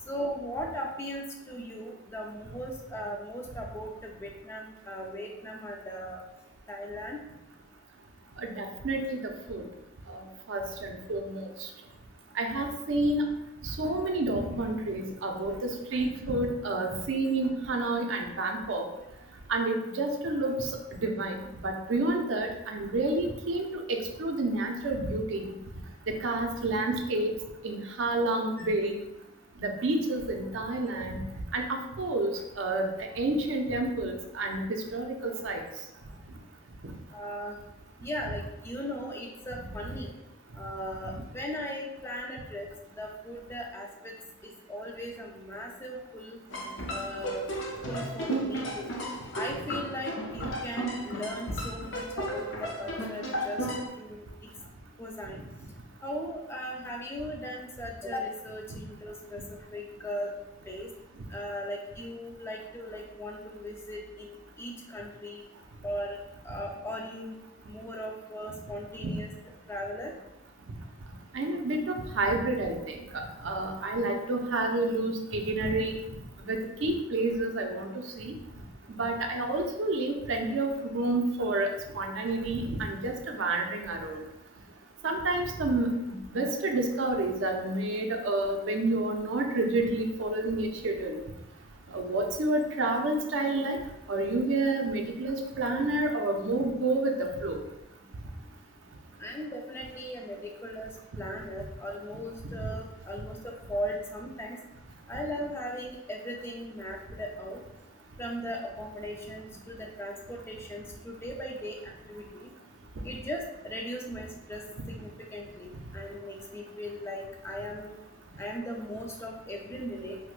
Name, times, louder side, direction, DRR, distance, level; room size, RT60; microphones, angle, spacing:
voice 1, 0.0-6.2 6.7-7.2 28.6-28.7 37.1-37.6 38.0-40.1 40.5-42.7 43.0-44.1 44.4-46.4 46.9-47.5 47.9-48.9 49.3-53.7 53.9-54.5 55.0-55.4 56.0-60.3 60.6-60.9 61.3-65.4 65.8-66.2 66.4-67.4 67.7-69.3 69.7-70.1 99.2-100.9 101.2-104.6 105.1-107.6 108.2-112.5 113.0-114.6 115.0-118.0 118.4-120.2, equal, 15° left, 0 dB, 0.5 m, -38 dB
voice 2, 8.4-9.2 9.5-9.6 10.1-10.2 10.5-11.5 12.4-13.3 13.6-18.8 19.5-20.7 21.0-21.3 21.6-25.5 26.2-27.3 27.6-28.9 29.6-31.2 31.5-34.6 34.9-35.6 69.0-69.1 71.3-72.7 73.1-75.9 76.4-77.9 78.2-78.3 79.0-81.7 81.9-84.2 85.0-85.9 86.3-91.2 91.9-93.8 94.1-97.6, right 2 dB, 80° right, 3 dB, 0.5 m, -29 dB
sound 1, 46.5-53.9, right 1 dB, 80° left, 0.7 m, -34 dB
4.5 x 2.1 x 2.5 m, 0.89 s
head